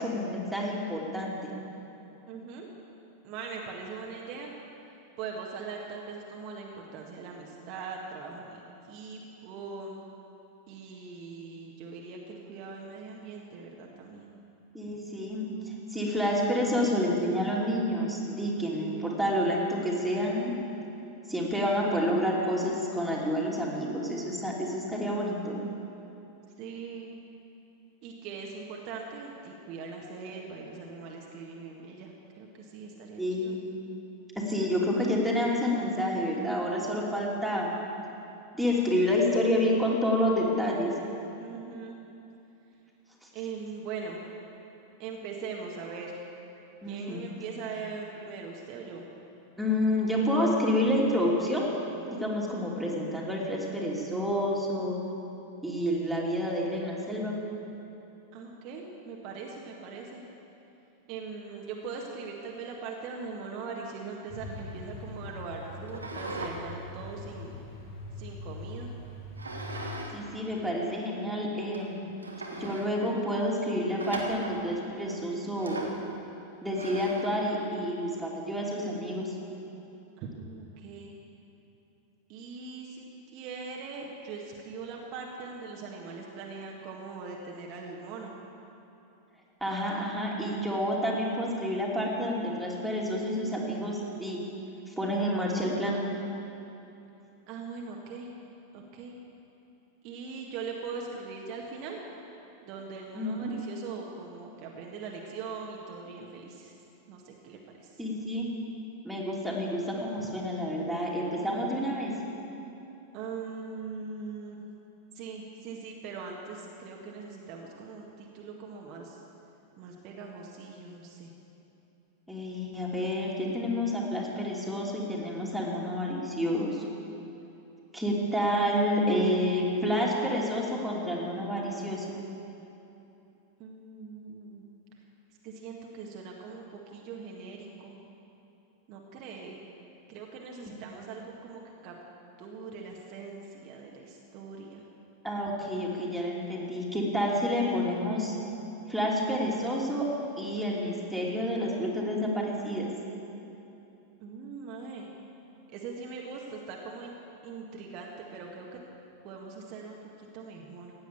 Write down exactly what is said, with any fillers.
como un mensaje importante. Uh-huh. Mae, me parece buena idea. Podemos hablar tal vez como la importancia de la amistad, trabajo en equipo y yo diría que el cuidado del medio ambiente, ¿verdad? También. Sí, sí. Si Flash perezoso le enseña a los niños, di que no importa lo lento que sean, siempre van a poder lograr cosas con la ayuda de los amigos. Eso, está, eso estaría bonito. Sí. Y que es importante cuidar la selva y los animales que viven en ella. Creo que sí estaría sí. Chido. Sí, yo creo que ya tenemos el mensaje, ¿verdad? Ahora solo falta de escribir la historia bien con todos los detalles. Uh-huh. eh, bueno, empecemos a ver. ¿Quién uh-huh. empieza primero, usted o yo? Mm, yo puedo escribir la introducción, digamos como presentando al Flash perezoso y la vida de él en la selva. Ok, me parece, me parece. Eh, yo puedo escribir también la parte donde el mono avaricioso empieza, empieza como a robar frutas y a dejar todo sin, sin comida. Sí, sí, me parece genial. Eh, yo luego puedo escribir la parte donde el Flash perezoso decide actuar y, y buscar ayuda a sus amigos. Ok. Y si quiere, yo escribo la parte donde los animales planean cómo detener al mono. Ajá, ajá, y yo también puedo escribir la parte donde Flash perezoso y sus amigos y ponen en marcha el plan. Ah, bueno, ok, ok. Y yo le puedo escribir ya al final, donde el mono malicioso como que aprende la lección y todos bien felices. No sé qué le parece. Sí, sí, me gusta, me gusta cómo suena, la verdad. ¿Empezamos de una vez? Um, sí, sí, sí, pero antes creo que necesitamos como un título como más... más pegajosillo, no sé. Eh, a ver, ya tenemos a Flash perezoso y tenemos al mono avaricioso. ¿Qué tal eh, Flash perezoso contra el mono avaricioso? Mm, es que siento que suena como un poquillo genérico. ¿No cree? Creo que necesitamos algo como que capture la esencia de la historia. Ah, ok, ok, ya lo entendí. ¿Qué tal si le ponemos Flash perezoso y el misterio de las frutas desaparecidas? Mm, mae, ese sí me gusta, está como in- intrigante, pero creo que podemos hacerlo un poquito mejor.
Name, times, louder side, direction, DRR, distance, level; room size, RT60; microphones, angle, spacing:
voice 1, 0.0-1.4 14.7-20.5 21.3-25.6 33.2-33.6 34.3-37.7 38.5-40.9 46.8-47.2 49.6-51.8 52.1-55.0 55.6-57.4 70.1-72.2 72.5-75.8 76.6-79.3 89.6-94.4 94.9-96.0 103.1-103.5 108.0-108.5 109.0-112.1 122.3-126.8 127.9-132.0 145.2-148.4 148.9-150.1 150.4-152.9, equal, ahead, -4 dB, 3.0 m, -29 dB
voice 2, 2.3-2.7 3.2-4.5 5.2-8.6 8.9-10.0 10.7-14.3 26.6-27.1 28.0-33.5 41.4-42.0 43.3-44.2 45.0-46.2 46.9-49.0 58.3-60.2 61.1-67.6 68.2-68.9 80.2-81.1 82.3-83.1 83.3-88.3 97.5-98.3 98.7-99.1 100.0-102.0 102.6-106.7 107.1-108.0 113.1-114.7 115.1-119.2 119.8-121.3 133.6-134.6 135.4-138.0 138.9-139.6 140.1-141.9 142.4-144.9 154.2-155.1 155.7-157.1 157.4-158.7 159.2-160.9, right 5 dB, 40° right, -1 dB, 1.7 m, -41 dB
Truck, 64.3-69.9, left 2 dB, 50° left, 3.7 m, -42 dB
sound 1, 65.9-66.6 67.0-68.3 69.4-70.2 70.4-70.5 71.2-71.3 71.7-71.8 72.2-72.9 74.0-74.6 75.6-76.0 76.7-77.3, right 3 dB, 80° right, 1.6 m, -38 dB
16.0 x 10.0 x 7.0 m, 2.9 s
figure-of-eight pair, 90°, 0 cm